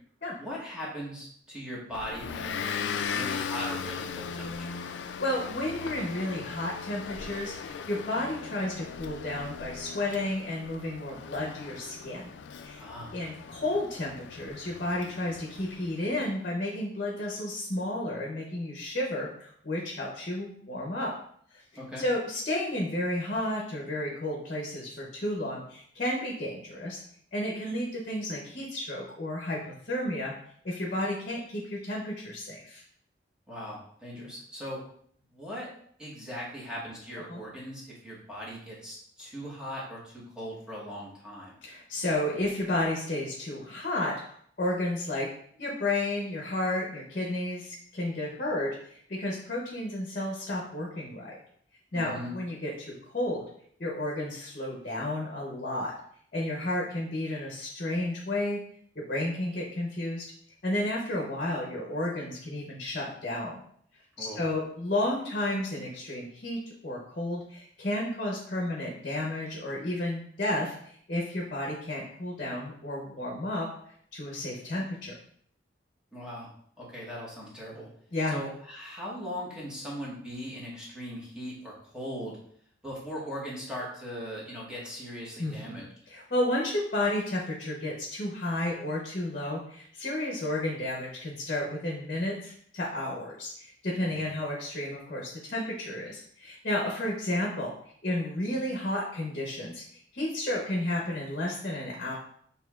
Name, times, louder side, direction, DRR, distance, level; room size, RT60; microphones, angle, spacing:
voice 1, 0.4-4.8 12.8-13.1 21.8-22.1 33.5-34.8 35.3-35.7 36.0-41.5 51.9-52.3 64.2-64.4 76.1-76.5 76.8-77.9 78.3-82.4 82.8-85.9 94.1-94.2, equal, 5° right, -6 dB, 1.1 m, -39 dB
Motor vehicle (road) / Engine, 1.9-16.2, left 6 dB, 70° left, 0.3 m, -38 dB
voice 2, 4.7-12.3 12.6-12.9 13.1-21.1 21.5-21.6 22.0-27.0 27.3-30.3 30.6-32.8 37.3-37.4 41.6-45.3 45.6-51.4 51.9-53.4 53.8-55.9 56.3-58.6 59.0-60.2 60.6-63.6 64.2-73.7 74.1-75.2 78.1-78.4 85.4-97.7 98.0-102.1, left 1 dB, 50° left, -2 dB, 0.8 m, -32 dB
6.5 x 2.7 x 2.4 m, 0.63 s
head